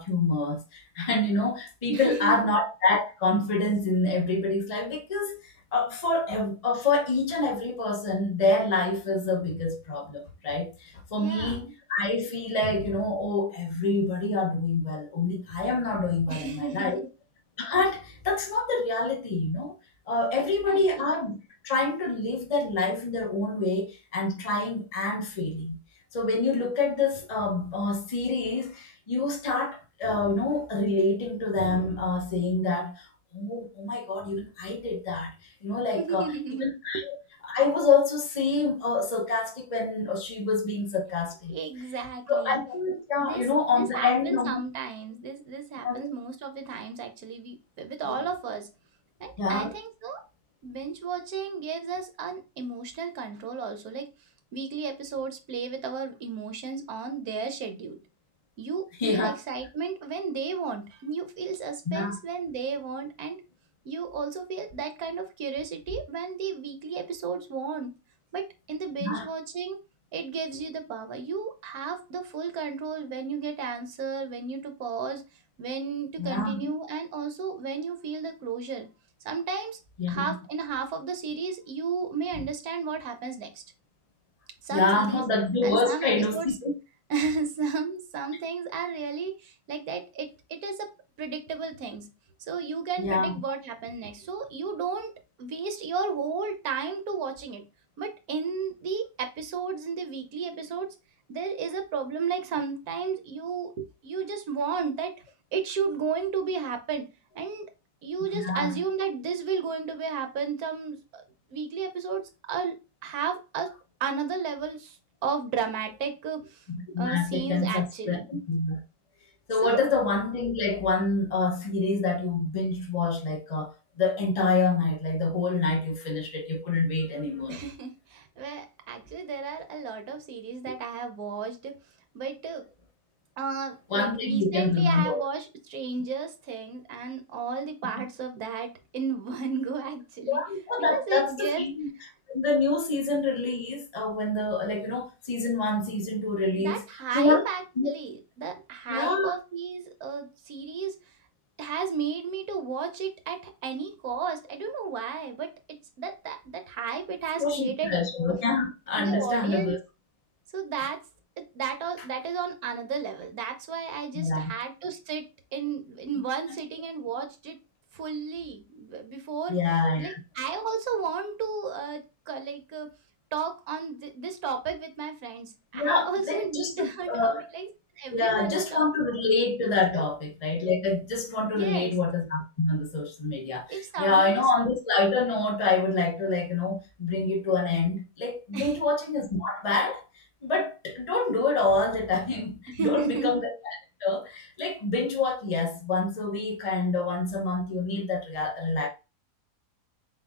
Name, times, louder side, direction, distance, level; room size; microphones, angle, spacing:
voice 1, 0.0-17.0 17.6-19.7 20.1-21.4 21.6-25.8 26.1-33.1 33.3-35.3 35.6-36.3 36.6-37.2 37.4-41.6 42.3-44.6 45.8-46.0 48.1-48.2 49.4-49.7 59.0-59.3 61.9-62.2 69.0-69.3 76.2-76.7 80.0-80.3 84.7-86.7 93.0-93.3 108.3-108.8 116.7-118.8 119.5-127.6 133.9-135.2 137.9-138.0 140.3-141.9 142.3-146.8 147.1-147.4 147.8-147.9 148.9-149.3 157.3-159.8 164.1-164.5 169.5-170.1 175.7-177.4 178.1-190.0 190.4-198.9, left 3 dB, 45° left, 0.5 m, -27 dB
voice 2, 1.9-2.5 11.2-11.7 16.3-17.1 20.4-21.1 36.0-36.7 36.9-37.0 41.5-42.6 43.2-43.4 43.7-48.7 49.2-50.2 50.6-54.1 54.5-58.0 58.6-63.4 63.8-67.9 68.3-69.8 70.1-75.2 75.6-78.9 79.2-79.8 80.1-83.6 84.6-85.3 85.6-86.5 87.1-90.9 91.2-92.1 92.5-95.1 95.4-97.6 98.0-100.9 101.3-105.2 105.5-107.1 107.3-107.6 108.0-111.2 111.5-112.7 113.0-113.7 114.0-115.0 115.2-116.6 117.0-118.2 119.6-119.8 127.5-131.7 132.1-132.6 133.4-140.4 140.8-141.7 146.6-151.0 151.6-155.5 156.0-158.0 159.0-159.8 160.5-161.0 161.4-165.2 165.5-167.6 167.9-169.6 170.0-172.9 173.3-177.7 178.0-178.9 179.9-180.0 181.5-181.9 183.7-184.4 188.5-188.8 192.7-193.3, right 6 dB, 70° right, 1.2 m, -33 dB
4.2 x 3.9 x 2.3 m
omnidirectional pair, 1.8 m